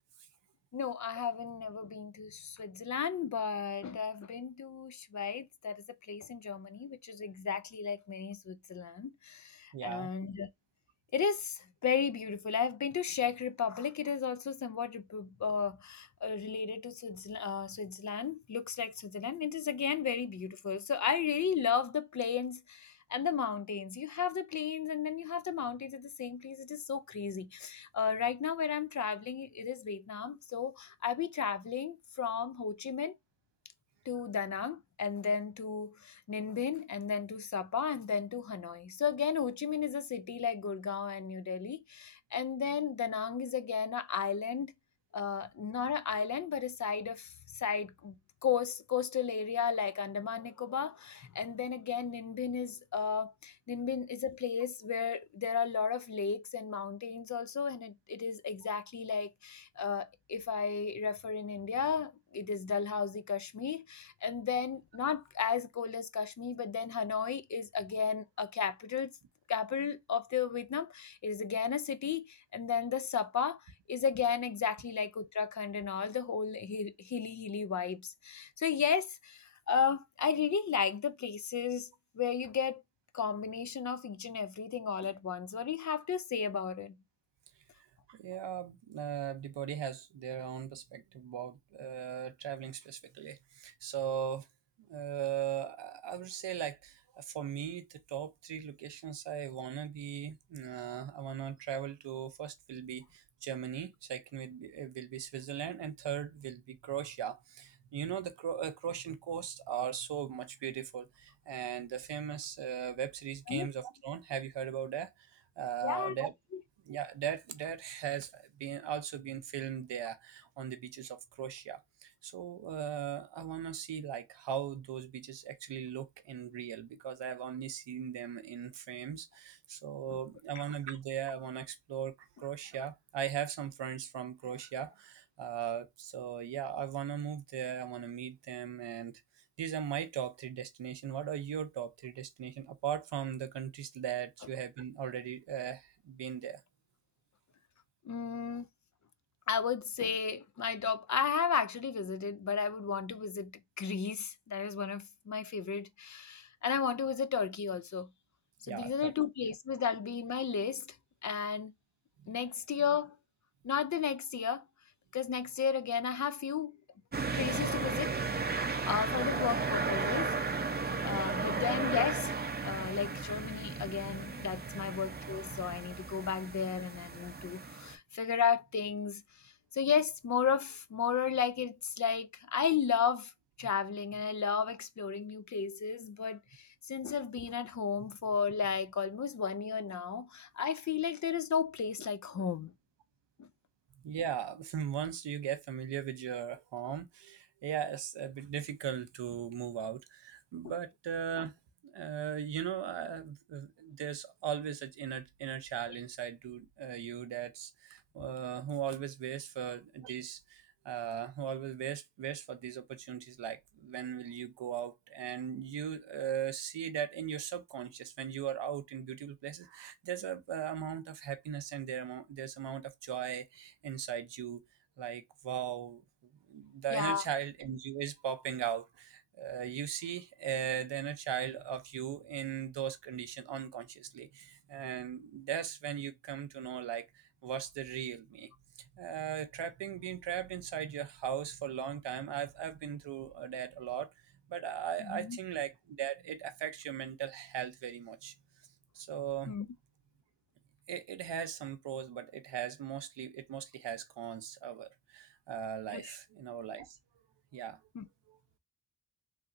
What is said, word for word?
No, I haven't never been to Switzerland, but I've been to Schweiz. That is a place in Germany, which is exactly like mini Switzerland. Yeah. And it is very beautiful. I've been to Czech Republic. It is also somewhat repu- uh, uh, related to Switzerland, uh, Switzerland. Looks like Switzerland. It is again very beautiful. So I really love the plains and the mountains. You have the plains and then you have the mountains at the same place. It is so crazy. Uh, right now, where I'm traveling, it is Vietnam. So I'll be traveling from Ho Chi Minh to Da Nang and then to Ninh Bình and then to Sapa and then to Hanoi. So again, Ho Chi Minh is a city like Gurgaon and New Delhi, and then Da Nang is again an island, uh, not an island but a side of side coast coastal area like Andaman Nicobar, and then again Ninh Bình is uh, Ninh Bình is a place where there are a lot of lakes and mountains also, and it, it is exactly like uh, if I refer in India, it is Dalhousie, Kashmir, and then not as cold as Kashmir, but then Hanoi is again a capital capital of the Vietnam. It is again a city, and then the Sapa is again exactly like Uttarakhand and all the whole hill, hilly hilly vibes. So yes, uh, I really like the places where you get combination of each and everything all at once. What do you have to say about it? Yeah, uh, the body has their own perspective about uh, traveling specifically. So uh, I would say like for me, the top three locations I wanna be, uh, I wanna travel to. First will be Germany, second will be, uh, will be Switzerland, and third will be Croatia. You know, the Cro- uh, Croatian coasts are so much beautiful, and the famous uh, web series Games of Thrones. Have you heard about that? Uh, Yeah. that yeah, that that has been also been filmed there on the beaches of Croatia. So uh, I want to see like how those beaches actually look in real, because I've only seen them in frames. So I want to be there. I want to explore Croatia. I have some friends from Croatia. Uh, so yeah, I want to move there. I want to meet them, and these are my top three destination. What are your top three destination apart from the countries that you have been already uh, been there? Mm, I would say my top. I have actually visited, but I would want to visit Greece. That is one of my favorite, and I want to visit Turkey also. So Yeah, these are the two places that will be in my list. And next year, not the next year, because next year again I have few places to visit uh, for the work purposes. Uh, but then yes, uh, like Germany again, that's my birthplace, so I need to go back there and I need to figure out things. So yes, more of more or like it's like I love traveling and I love exploring new places, but since I've been at home for like almost one year now, I feel like there is no place like home. yeah. Once you get familiar with your home, yeah, it's a bit difficult to move out. But uh, uh, you know, uh, there's always an inner inner child inside to uh, you that's uh, who always waits for this. Uh, who always waits, waits for these opportunities, like when will you go out, and you uh, see that in your subconscious when you are out in beautiful places, there's a uh, amount of happiness, and there amount, there's amount of joy inside you, like wow, the inner Yeah. child in you is popping out. Uh, you see uh, the inner child of you in those conditions unconsciously, and that's when you come to know like what's the real me. Uh, trapping being trapped inside your house for a long time, i've, I've been through uh, that a lot, but I, I Mhm. think like that it affects your mental health very much. So Mhm. it, it has some pros, but it has mostly it mostly has cons our uh, For life sure. in our life. Yeah.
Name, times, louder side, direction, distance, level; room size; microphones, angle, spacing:
voice 1, 0.7-10.5 11.1-33.1 34.1-44.7 45.1-48.2 48.4-69.1 69.5-73.6 73.9-81.9 82.2-82.8 83.1-87.0 113.5-113.7 115.8-116.2 130.6-130.7 148.0-148.7 149.5-158.1 158.6-160.9 161.2-161.7 162.3-163.2 163.6-164.6 165.1-166.8 167.4-168.2 168.9-170.4 171.0-172.4 172.6-183.3 183.6-192.7 193.4-193.5 226.9-227.2 245.0-245.4 249.5-249.7 255.9-256.2 257.9-258.0, left 7 dB, 40° left, 0.5 m, -34 dB
voice 2, 9.7-10.1 88.1-94.5 94.9-116.3 116.8-132.1 132.4-139.1 139.6-146.6 158.7-159.1 162.2-162.3 174.7-174.9 194.0-201.5 201.8-224.6 225.0-226.0 226.5-238.5 238.8-244.1 244.5-248.3 248.9-249.5 250.9-257.0 257.5-257.8 258.3-258.4, right 9 dB, 70° right, 0.7 m, -38 dB
sound 1, 167.1-178.0, right 4 dB, 20° right, 0.6 m, -35 dB
3.2 x 2.7 x 2.5 m
cardioid pair, 50°, 45 cm